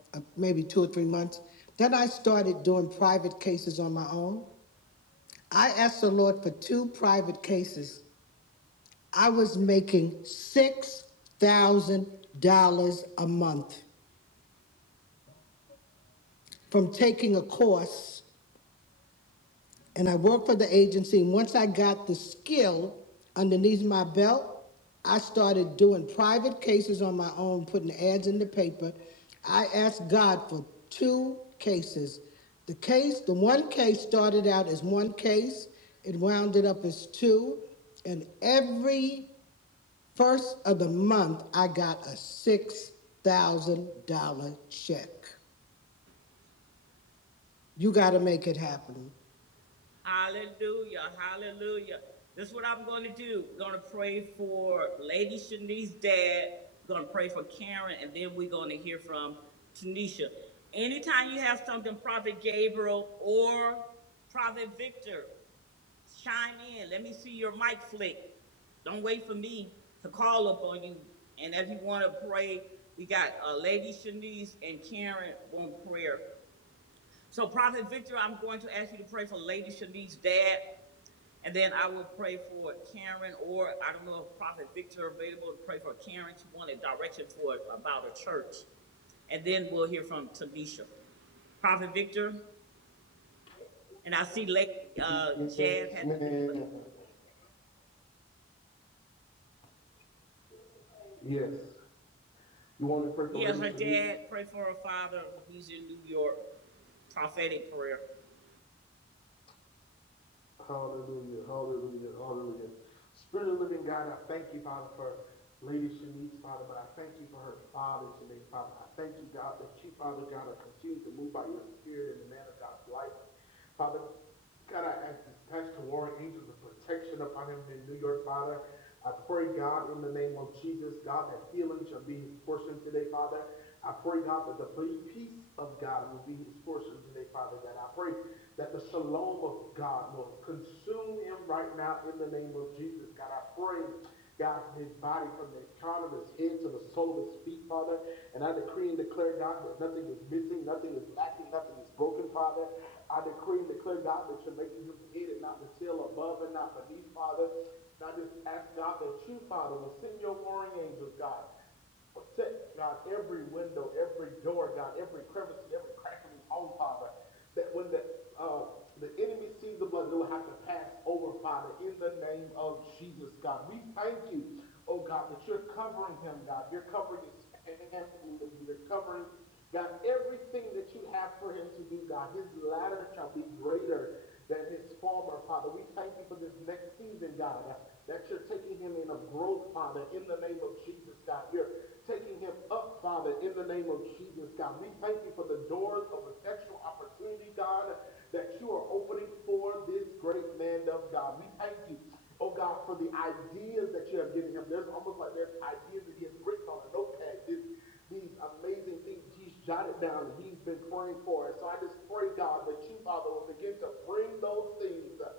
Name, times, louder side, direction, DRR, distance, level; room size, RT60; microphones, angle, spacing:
voice 1, 0.1-1.3 1.8-4.4 5.5-8.0 9.1-11.0 11.4-12.1 12.3-13.8 16.7-18.2 20.0-22.9 23.4-24.4 25.0-28.9 29.4-30.6 30.9-32.2 32.7-35.7 36.0-37.6 38.0-39.2 40.2-42.9 43.2-45.3 47.8-49.1, left 2 dB, 50° left, 12 dB, 0.9 m, -26 dB
voice 2, 50.0-52.0 52.4-56.5 56.8-59.4 59.8-60.3 60.7-63.8 64.3-65.3 66.1-68.2 68.9-69.7 70.0-71.1 71.4-72.6 73.0-76.2 77.3-80.6 81.4-88.6 89.3-90.9 91.6-92.4 94.0-94.7 95.0-96.0 103.3-106.4 107.2-108.0, right 3 dB, 70° right, 12 dB, 1.7 m, -33 dB
voice 3, 93.5-94.0 95.1-97.1 100.5-101.9 102.4-104.0 110.6-113.0 113.3-115.2 115.6-123.1 123.5-124.1 124.7-157.6 158.0-161.5 162.1-177.3 177.7-179.3 179.7-184.2 184.5-187.8 188.1-215.3, left 1 dB, 30° left, 4 dB, 3.9 m, -38 dB
26.5 x 20.0 x 6.4 m, 0.68 s
head